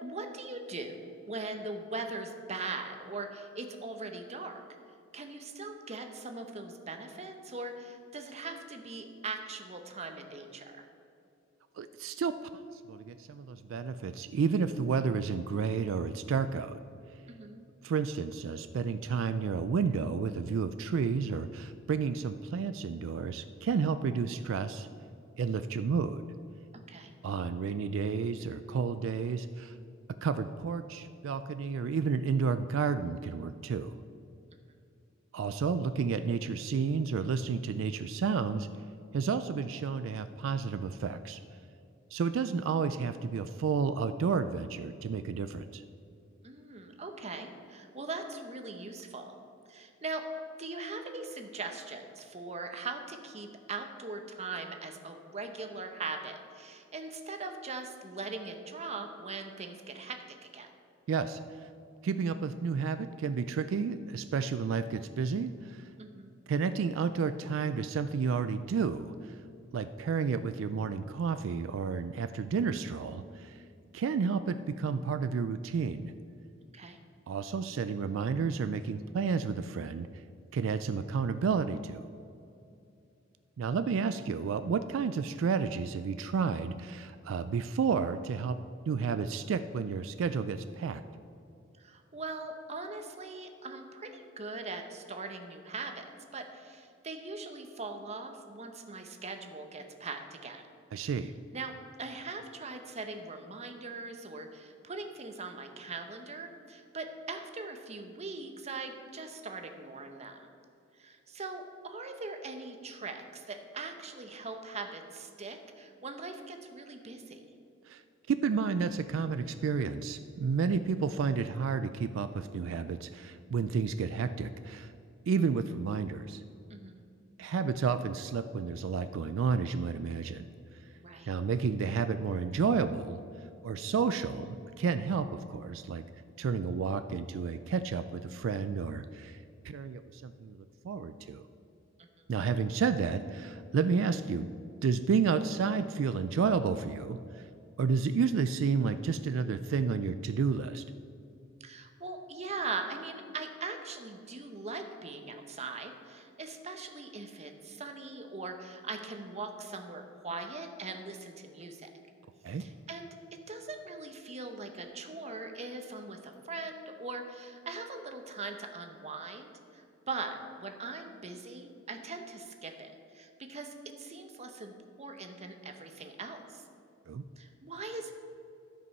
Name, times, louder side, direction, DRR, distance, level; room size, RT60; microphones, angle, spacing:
voice 1, 0.0-4.6 5.1-10.9 17.3-17.6 26.7-27.1 46.4-49.4 49.7-50.2 50.6-60.7 66.0-66.3 76.7-77.0 91.8-100.6 101.5-101.7 102.0-110.5 110.9-117.4 126.7-127.0 131.0-131.3 142.0-142.3 151.6-161.9 162.6-163.1 163.5-176.6 177.4-178.1, right 3 dB, 35° right, 6 dB, 0.8 m, -41 dB
voice 2, 11.8-12.4 12.7-16.8 17.8-24.9 25.4-26.2 27.2-29.8 30.2-33.9 35.3-38.7 39.1-41.4 42.1-45.8 61.1-61.4 62.0-65.9 66.5-69.3 69.7-73.6 73.9-76.1 77.3-80.1 80.5-82.0 83.6-88.6 88.9-91.0 100.9-101.3 117.9-118.0 118.3-124.9 125.3-126.4 127.4-130.4 131.3-133.2 133.6-136.0 136.4-141.4 142.3-144.5 144.8-147.2 147.8-150.8 162.4-162.7 177.1-177.2, right 5 dB, 80° right, 11 dB, 0.3 m, -31 dB
12.5 x 5.4 x 5.4 m, 2.5 s
head